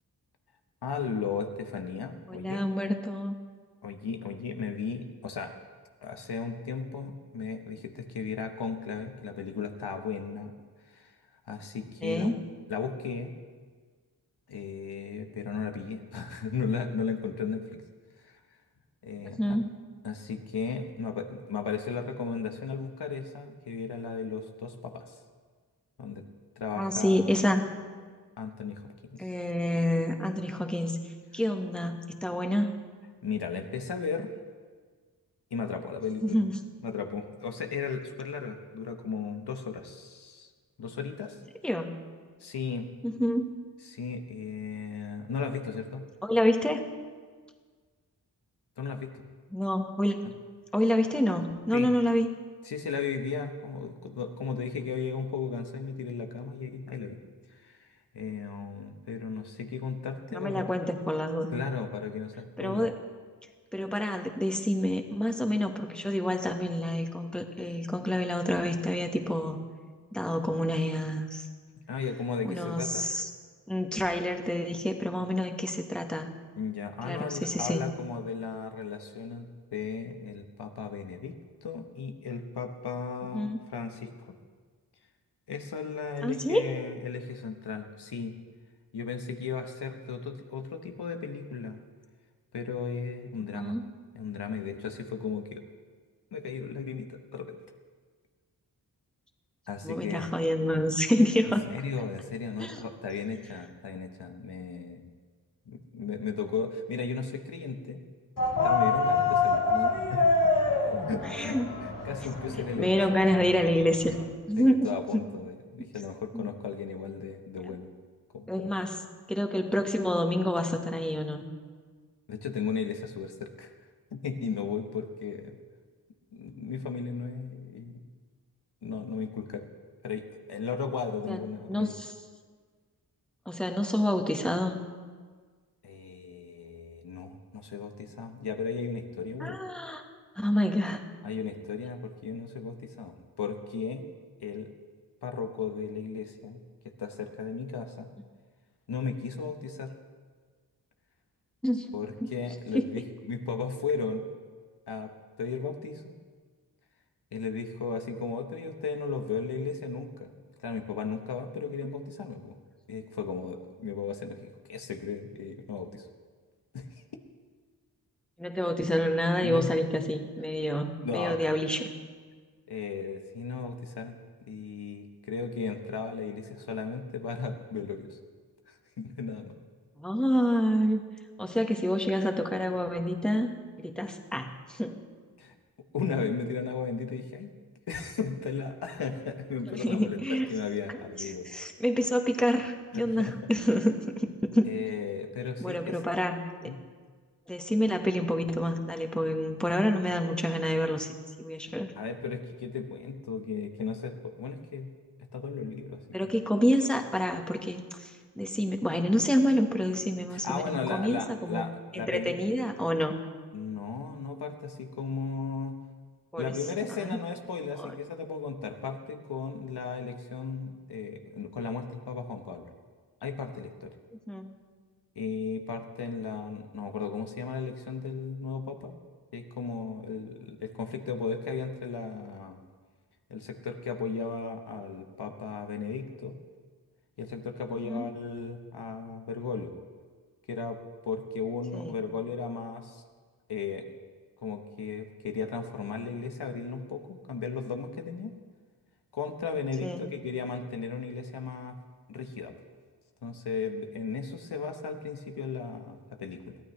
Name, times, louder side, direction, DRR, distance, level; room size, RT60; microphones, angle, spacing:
voice 1, 0.8-2.6 3.8-5.5 6.0-10.5 10.9-11.1 11.5-12.4 12.7-13.3 14.5-17.8 18.2-18.4 19.0-19.6 20.0-25.2 26.0-26.2 26.6-27.3 28.4-29.3 33.2-34.3 35.5-36.4 36.8-40.5 40.8-41.4 42.4-42.9 43.9-46.1 48.8-49.2 51.7-51.9 52.6-57.2 57.5-57.9 58.1-60.6 61.5-62.9 71.9-73.0 76.6-81.3 81.6-83.5 83.7-84.4 85.5-88.3 88.9-91.8 92.5-93.8 94.1-95.6 96.3-97.6 99.7-100.3 101.7-105.1 105.7-108.0 108.6-110.2 111.1-111.6 111.8-113.0 114.6-117.9 118.3-118.7 122.3-123.7 124.1-125.6 126.3-128.0 128.8-129.7 130.0-132.0 135.8-139.6 141.2-144.0 144.4-144.7 145.2-146.6 147.0-148.1 148.9-149.9 151.9-154.3 154.9-155.1 155.4-156.1 157.3-160.3 160.6-162.5 162.9-166.1 166.7-167.0 169.4-169.7 171.0-171.4 172.7-174.2 174.4-178.2 178.7-179.5 185.4-185.5 185.9-187.5 187.9-191.5 192.9-193.3 194.7-196.0 196.6-196.8 201.9-204.9 205.3-206.3 210.3-212.4 213.5-215.8 216.4-222.7 223.2-224.0 225.2-228.9 229.3-232.6 233.3-236.3 237.2-239.7 240.5-240.8 241.0-243.0 243.5-243.9 244.4-248.4 249.1-251.8 252.1-252.5 253.2-256.6, left 5 dB, 75° left, 5 dB, 1.2 m, -35 dB
voice 2, 2.3-3.3 12.0-12.4 19.2-19.7 26.8-27.7 29.2-31.0 31.3-32.7 36.2-36.6 41.6-42.0 43.0-43.5 46.2-46.8 49.5-50.3 50.7-52.4 60.3-61.5 62.6-62.9 63.7-69.6 70.1-71.5 72.5-73.3 73.7-76.3 77.0-77.8 83.3-83.6 86.2-86.6 93.5-93.8 99.8-101.6 102.6-102.8 109.7-109.9 111.2-111.7 112.5-114.1 114.5-115.2 116.3-116.5 118.5-119.0 119.3-121.4 131.3-132.1 133.4-134.8 139.4-140.0 140.4-141.0 151.6-151.9 152.7-152.8 168.4-171.9 180.0-181.0 181.4-183.5 183.8-185.0 189.7-190.5 191.2-194.7 195.6-196.7 197.5-201.1 201.4-201.9 206.1-211.7 211.9-213.2 216.3-216.5 217.0-217.2 217.8-217.9 224.3-224.6 237.8-238.0 241.7-242.0 249.8-250.1, equal, ahead, 4 dB, 1.5 m, -28 dB
sound 1, 108.4-114.2, left 4 dB, 55° left, 2.0 m, -27 dB
22.0 x 14.5 x 3.3 m, 1.5 s
cardioid pair, 65°, 39 cm